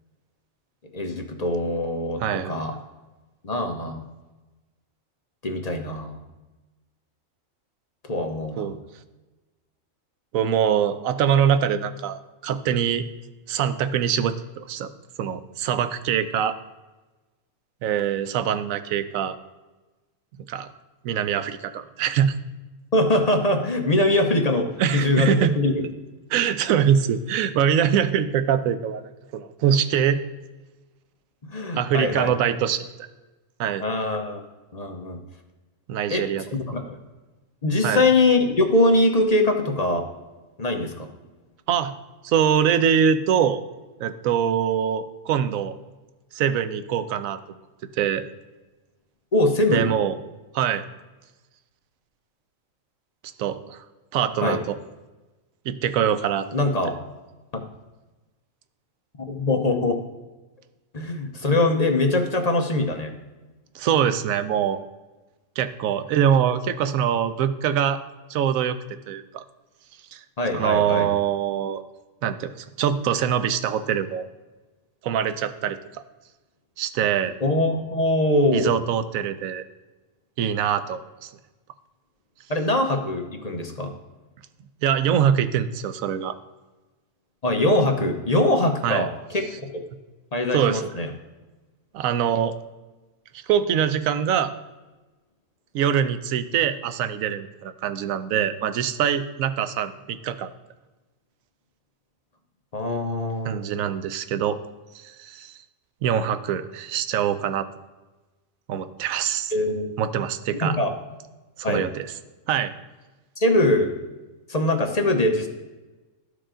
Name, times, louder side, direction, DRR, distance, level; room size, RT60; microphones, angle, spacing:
voice 1, 0.9-2.7 3.4-4.0 5.4-6.2 8.0-8.7 22.9-25.8 31.5-32.3 33.8-34.4 34.7-35.2 36.1-37.0 37.6-40.0 40.6-41.1 49.3-49.9 54.4-54.6 56.5-56.9 57.5-57.6 59.3-59.9 60.9-63.1 70.4-71.1 77.4-78.7 82.5-83.9 87.4-89.7 90.3-91.1 102.7-103.7 109.5-109.9 110.6-110.9 111.6-111.9 113.4-113.9 114.5-115.5, left 2 dB, 35° left, 3 dB, 0.7 m, -22 dB
voice 2, 2.2-2.6 8.6-8.8 10.3-13.0 13.5-14.9 15.2-16.6 17.8-19.4 20.5-20.7 21.0-22.3 24.8-25.5 26.3-30.2 31.8-32.8 33.6-33.8 35.9-36.4 37.8-38.0 41.7-41.9 42.2-43.6 44.0-45.8 46.3-47.4 48.0-48.2 49.7-50.2 50.5-50.8 53.4-53.8 54.1-54.8 55.7-56.5 63.7-64.8 65.6-68.0 68.3-68.8 69.1-69.4 70.1-70.2 70.5-71.8 72.2-74.3 75.0-75.8 76.8-77.4 78.5-79.6 80.4-81.3 84.8-86.4 88.8-89.1 90.5-90.9 91.9-92.6 93.5-94.5 95.7-100.5 103.4-104.6 104.9-105.5 106.0-107.7 108.7-109.5 110.0-110.8 111.6-112.1 112.5-112.7, right 8 dB, 85° right, 12 dB, 1.0 m, -23 dB
12.5 x 4.8 x 3.8 m, 1.2 s
omnidirectional pair, 1.4 m